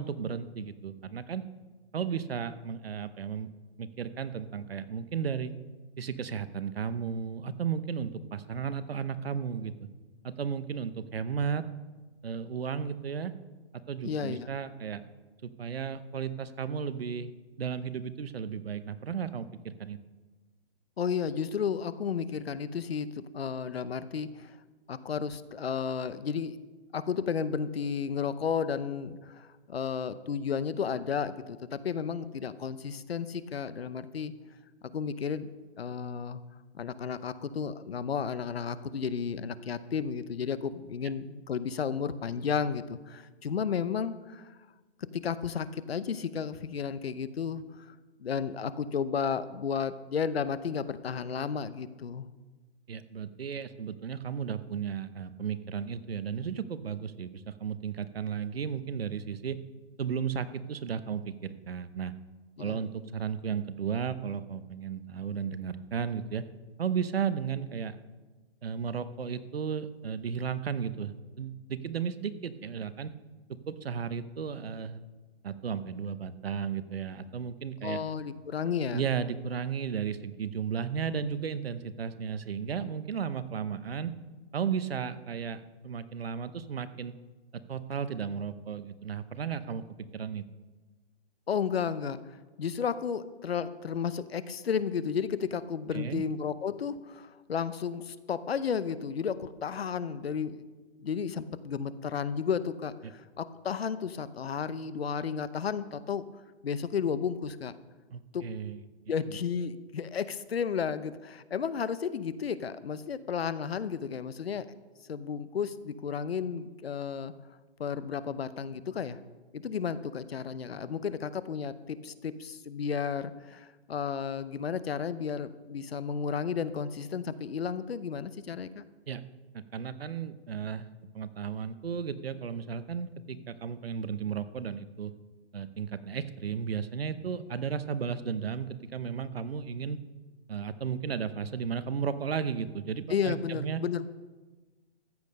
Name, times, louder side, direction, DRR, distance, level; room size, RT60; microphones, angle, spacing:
voice 1, 0.0-1.4 1.9-3.5 3.8-5.5 6.0-9.9 10.2-11.7 12.2-13.3 13.9-15.0 15.4-17.3 17.6-20.0 52.9-59.6 60.0-62.1 62.6-66.4 66.8-68.0 68.6-73.1 73.7-75.0 75.4-78.0 78.6-84.1 84.5-87.1 87.7-89.8 90.1-90.4 95.9-96.2 103.0-103.1 108.1-108.8 109.3-109.4 129.1-129.2 129.5-130.9 131.1-135.1 135.5-140.0 140.5-143.8, right 7 dB, 65° right, 13 dB, 0.9 m, -34 dB
voice 2, 14.0-14.5 21.0-24.6 24.9-26.6 26.9-34.3 34.8-35.5 35.8-36.4 36.7-44.5 45.2-47.6 48.2-52.3 62.6-62.8 77.8-79.0 91.5-100.6 101.0-106.2 106.6-107.7 108.3-108.5 109.1-114.7 115.1-117.3 117.8-119.2 119.5-128.8 143.1-144.0, left 6 dB, 65° left, 14 dB, 0.8 m, -33 dB
14.5 x 8.7 x 5.3 m, 1.3 s
hypercardioid pair, 175°, 33 cm